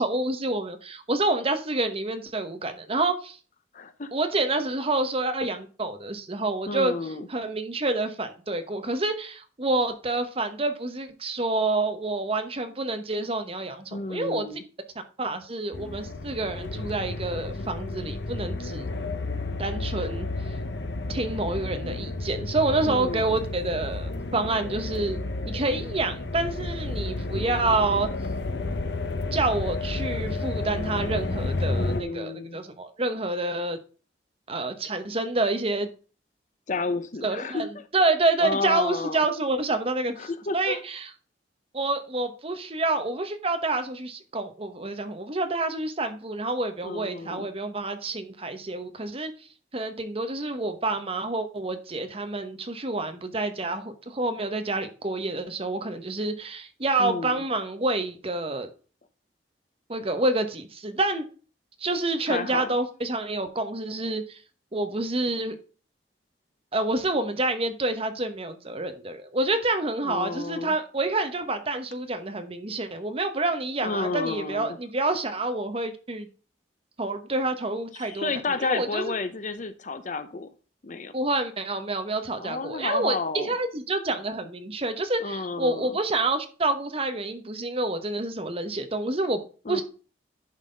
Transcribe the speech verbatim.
宠物是我们，我是我们家四个人里面最无感的。然后我姐那时候说要养狗的时候，我就很明确的反对过。嗯、可是我的反对不是说我完全不能接受你要养宠物，嗯、因为我自己的想法是我们四个人住在一个房子里，不能只单纯听某一个人的意见。所以我那时候给我姐的方案就是，你可以养，但是你不要叫我去负担它任何的那个那个叫什么，任何的呃产生的一些家务事责任。对对对，哦、家务事家务事，我都想不到那个词，所以我我不需要我不需要带它出去公我我在讲我不需要带它出去散步，然后我也不用喂它，嗯、我也不用帮它清排泄物，可是可能顶多就是我爸妈或我姐他们出去玩不在家或或没有在家里过夜的时候，我可能就是要帮忙喂一个。嗯喂个喂个几次，但就是全家都非常有共识，是我不是，呃，我是我们家里面对他最没有责任的人。我觉得这样很好啊，嗯、就是他，我一开始就把蛋叔讲的很明显，我没有不让你养啊，嗯、但你也不要，你不要想要我会去投对他投入太多。所以大家也不会为这件事吵架过。没有，不会，没有，没有，没有吵架过，哦、因为我一开始就讲得很明确，就是我、嗯、我不想要照顾他的原因，不是因为我真的是什么冷血动物，是我不、嗯、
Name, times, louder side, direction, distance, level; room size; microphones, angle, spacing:
voice 1, 0.0-3.4 4.1-6.9 7.3-14.5 15.2-18.9 19.6-20.3 21.1-28.1 29.3-33.8 34.5-35.9 37.2-37.7 37.9-41.1 41.7-49.3 49.7-58.7 59.9-61.3 61.8-64.4 64.7-65.5 66.7-76.3 77.0-78.3 78.6-79.2 81.1-89.4 89.7-89.8, right 2 dB, 30° right, 1.0 m, -28 dB
voice 2, 3.7-4.1 6.7-7.3 13.9-14.6 22.8-23.4 31.7-32.6 36.7-37.7 38.4-39.2 40.1-40.8 46.8-47.5 57.0-57.4 62.3-62.7 70.0-70.8 73.8-74.8 78.0-80.5 80.8-81.1 82.4-83.5 85.2-86.0 89.7-89.8, left 3 dB, 45° left, 0.7 m, -31 dB
sound 1, 15.7-32.0, left 2 dB, 70° left, 0.9 m, -31 dB
10.5 x 4.1 x 5.2 m
head